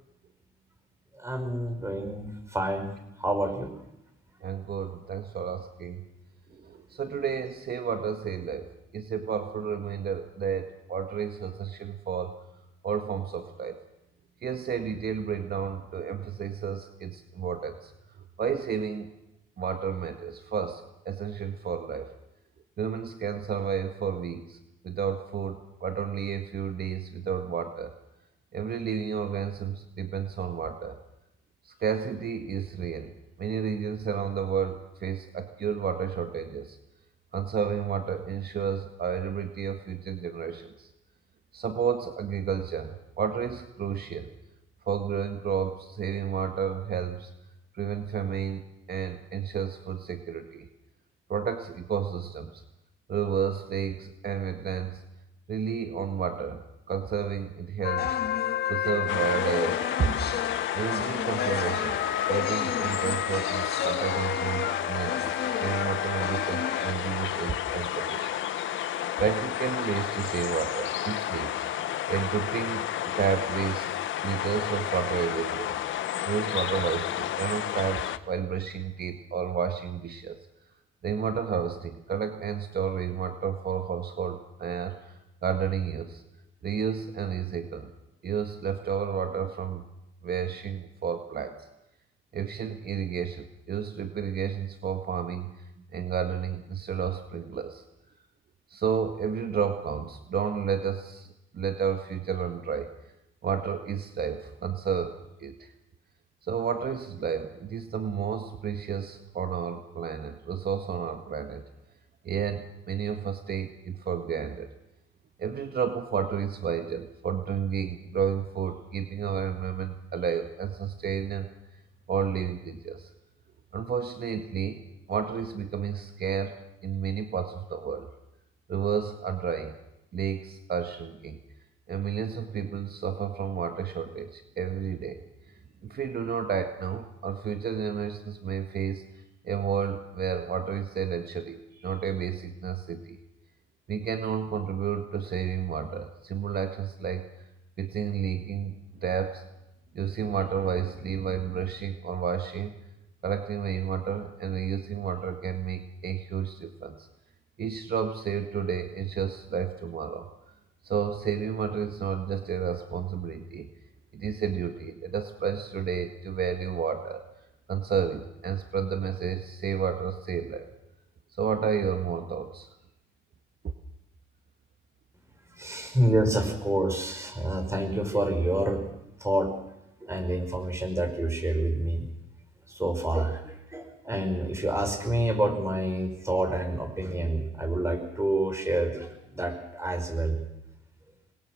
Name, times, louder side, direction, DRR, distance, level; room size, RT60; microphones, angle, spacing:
voice 1, 1.1-2.9 3.2-3.7 175.6-178.8 179.2-179.5 180.0-182.0 182.7-190.4, right 1 dB, 15° right, 6 dB, 5.7 m, -28 dB
voice 2, 4.4-6.0 6.6-12.4 12.8-13.8 14.4-17.9 18.4-19.1 19.6-22.1 22.8-24.6 24.8-27.9 28.5-31.0 31.6-33.1 33.4-36.8 37.3-40.9 41.5-44.3 44.9-47.3 47.7-50.7 51.3-52.6 53.1-55.0 55.5-58.2 58.7-60.1 60.7-62.0 62.3-68.4 69.2-71.6 72.1-74.0 74.2-75.8 76.3-80.4 81.0-86.2 86.6-87.9 88.2-89.8 90.2-91.7 92.3-95.5 95.9-97.8 98.7-101.3 101.5-102.9 103.4-105.1 105.4-105.7 106.4-111.6 112.3-114.7 115.4-121.5 122.1-123.1 123.7-124.8 125.1-128.1 128.7-129.8 130.1-131.4 131.9-135.2 135.8-139.0 139.4-143.2 143.9-147.3 147.8-149.4 149.9-152.7 153.2-157.1 157.6-160.3 160.8-163.7 164.1-167.2 167.7-170.7 171.4-172.7, right 7 dB, 50° right, 7 dB, 1.9 m, -31 dB
sound 1, 57.8-66.9, left 9 dB, 55° left, 1.9 m, -30 dB
sound 2, 59.1-78.2, left 12 dB, 75° left, 1.2 m, -31 dB
27.0 x 21.0 x 6.5 m, 0.88 s
cardioid pair, 90°, 20 cm